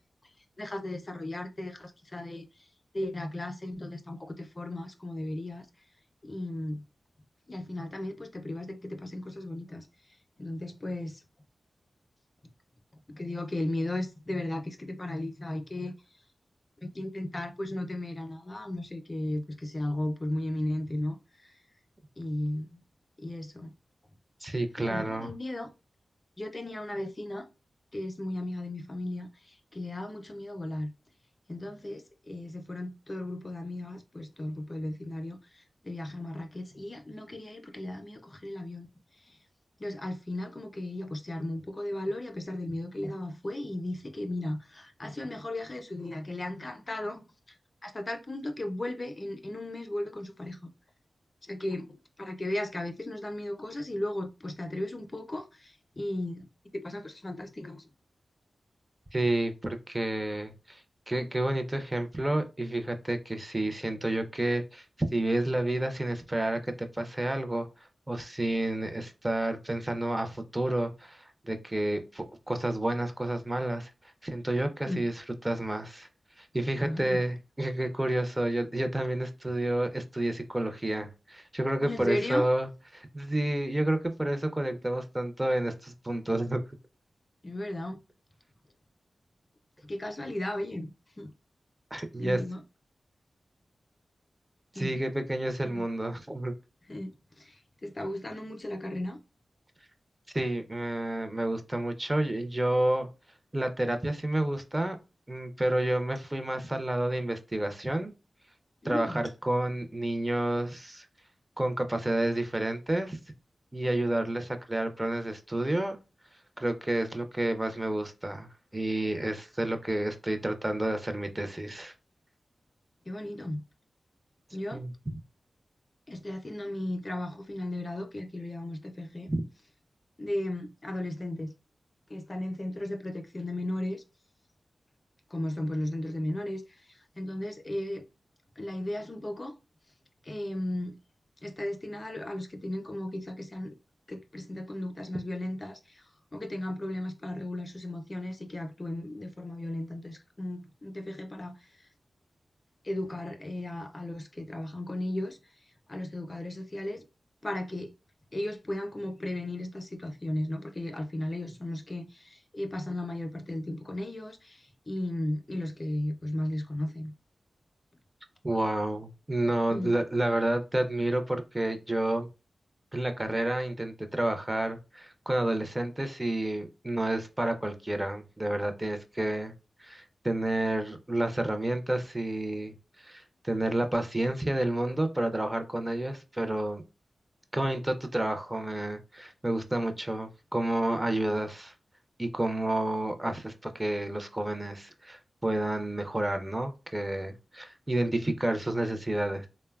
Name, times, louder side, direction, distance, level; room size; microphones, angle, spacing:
voice 1, 0.6-2.7 2.9-5.7 6.2-6.8 7.5-9.9 10.4-11.2 13.1-16.0 16.8-21.2 21.4-21.6 22.2-22.8 23.2-23.7 24.8-25.7 26.4-27.5 27.9-30.9 31.5-38.9 39.2-39.4 39.8-47.6 47.8-50.6 51.4-56.5 56.7-57.9 74.9-75.0 76.8-77.2 81.8-82.5 87.4-88.0 89.8-90.9 91.2-91.3 92.2-92.6 94.7-94.9 95.6-95.8 96.9-99.2 108.8-109.2 123.1-123.6 124.5-124.8 126.1-129.3 130.2-131.5 132.1-134.0 135.3-138.0 138.6-139.6 140.2-141.0 141.4-143.7 144.1-146.1 146.3-151.6 152.8-155.4 155.9-157.0 157.4-157.9 158.3-167.1 169.7-169.9, left 1 dB, 35° left, 0.4 m, -35 dB
voice 2, 24.4-25.3 59.1-60.8 61.1-64.8 65.1-67.7 68.1-73.9 74.2-76.1 76.4-86.6 91.9-92.4 94.7-96.5 100.3-103.1 103.5-105.0 105.3-108.1 108.8-111.1 111.6-113.2 113.7-116.0 116.6-121.9 124.7-125.1 129.3-129.4 168.4-172.3 172.9-179.5 179.8-186.8 187.5-191.7 192.2-199.5, right 1 dB, 20° right, 0.5 m, -30 dB
3.0 x 2.1 x 2.3 m
cardioid pair, 45°, 0 cm